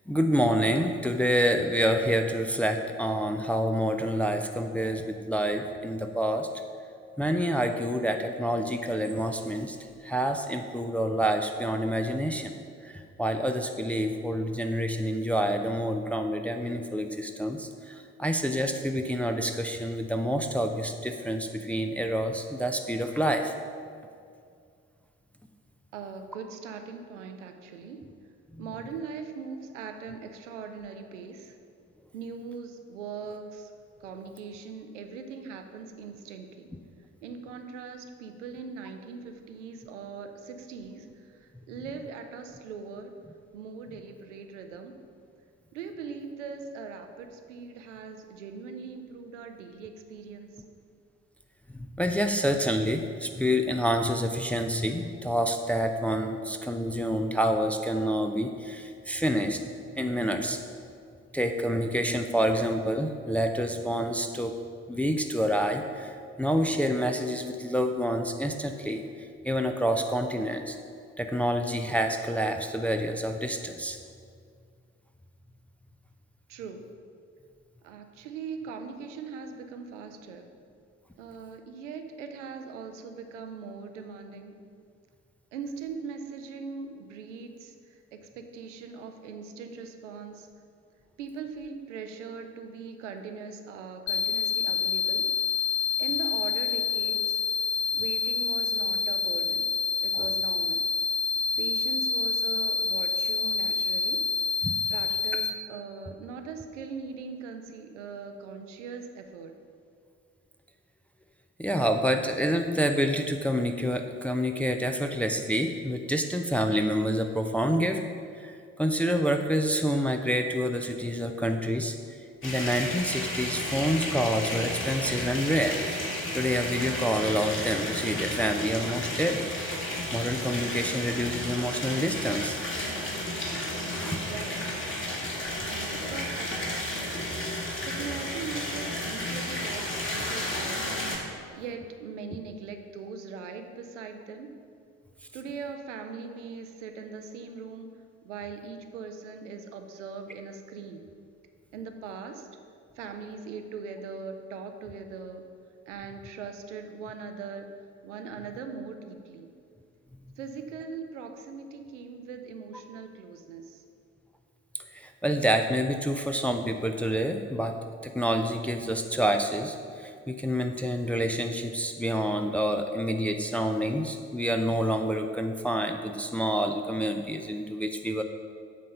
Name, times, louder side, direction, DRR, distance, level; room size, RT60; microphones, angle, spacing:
voice 1, 0.1-6.5 7.2-9.8 10.0-12.5 12.8-23.5 28.5-28.7 51.7-59.6 60.0-60.6 61.3-64.5 64.9-70.8 71.2-74.0 100.1-100.3 104.6-104.7 111.6-118.0 118.4-121.9 122.4-125.8 126.3-129.5 130.1-132.6 134.0-134.2 164.9-167.8 168.0-178.2, equal, 5° left, 5 dB, 0.3 m, -28 dB
voice 2, 25.9-28.0 28.6-31.6 32.1-33.7 34.0-36.5 37.2-41.0 41.3-43.1 43.5-45.0 45.7-50.5 76.5-76.9 77.8-80.4 81.2-84.6 85.5-87.7 88.1-90.5 91.2-95.3 96.0-97.4 97.9-99.7 100.0-100.8 101.6-104.2 104.9-109.5 134.0-134.8 135.6-137.2 137.8-141.1 141.5-144.5 145.3-147.9 148.2-151.1 151.7-152.5 153.0-155.4 155.9-157.7 158.0-159.5 160.4-163.8, right 5 dB, 75° right, 6 dB, 0.6 m, -40 dB
sound 1, 94.1-105.5, left 5 dB, 70° left, 0.5 m, -27 dB
sound 2, 122.4-141.2, left 1 dB, 35° left, 1.7 m, -32 dB
7.6 x 4.1 x 5.4 m, 2.3 s
figure-of-eight pair, 45°, 36 cm